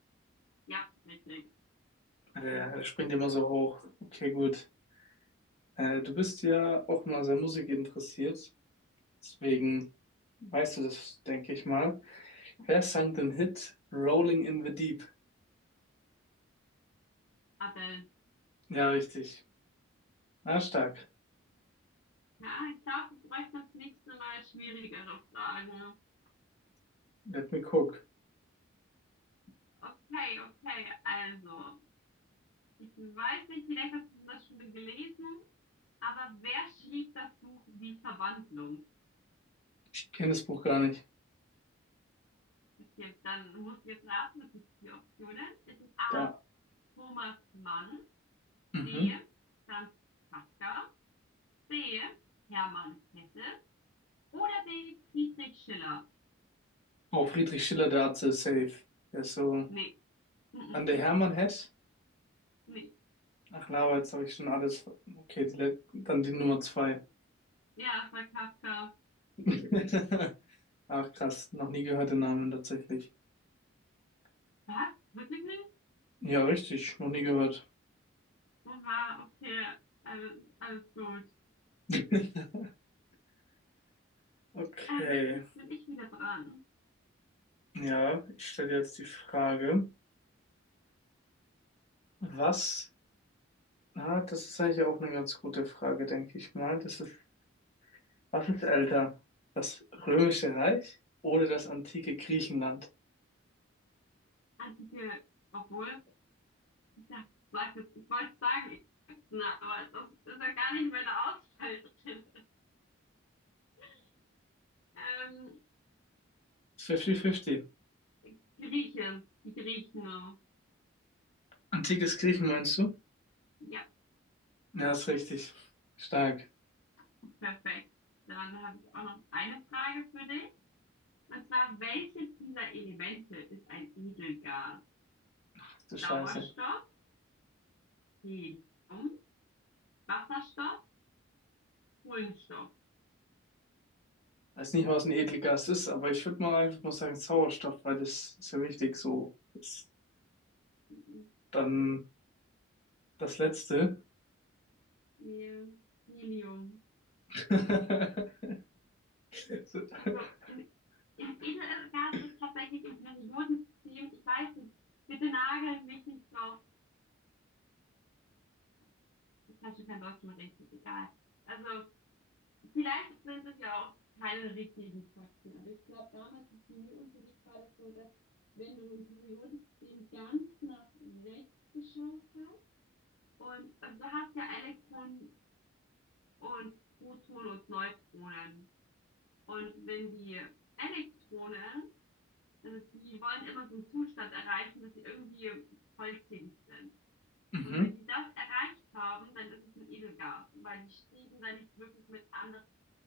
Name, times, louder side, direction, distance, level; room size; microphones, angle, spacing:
voice 1, 0.7-1.5 17.6-18.1 22.4-25.9 29.8-31.8 32.8-35.4 36.0-38.9 43.0-44.5 44.8-46.3 47.0-48.0 48.8-49.2 49.7-49.9 50.3-50.9 51.7-52.2 52.5-53.6 54.3-56.0 59.7-59.9 60.5-61.2 62.7-62.9 67.8-68.9 74.7-75.7 78.6-79.8 80.0-81.3 84.9-86.6 104.6-105.2 105.5-106.0 107.1-107.3 107.5-108.8 109.3-112.2 113.8-114.0 114.9-115.6 118.2-120.4 123.6-123.8 127.4-127.8 128.3-130.5 131.3-134.8 136.0-136.8 138.2-138.6 138.9-139.2 140.1-140.8 142.0-142.7 150.9-151.3 155.2-155.8 156.1-156.8 159.9-160.7 161.2-164.7 165.1-166.6 169.6-171.1 171.5-171.9 172.7-176.4 176.7-178.1 178.6-181.4 181.7-182.6 183.4-185.3 186.4-188.7 189.5-190.5 190.8-191.9 192.6-195.6 196.0-196.9 197.6-202.6, left 3 dB, 85° left, 1.0 m, -40 dB
voice 2, 2.3-3.8 4.1-4.6 5.8-8.5 9.2-9.8 10.4-15.1 18.7-19.4 20.4-21.0 27.2-28.0 39.9-41.0 46.1-46.3 48.7-49.1 57.1-58.8 59.1-59.7 60.7-61.7 63.5-64.8 65.1-67.0 69.4-70.3 70.9-73.1 76.2-77.6 81.9-82.7 84.5-85.4 87.7-89.9 92.2-92.9 93.9-97.1 98.3-99.1 99.6-100.9 101.2-102.8 116.8-117.6 121.7-122.9 124.7-125.6 126.0-126.5 135.5-136.2 144.6-149.3 149.6-149.8 151.5-152.0 153.2-154.0 157.3-158.6 159.3-160.3 197.5-198.0, left 1 dB, 30° left, 1.6 m, -31 dB
5.9 x 2.8 x 2.2 m
head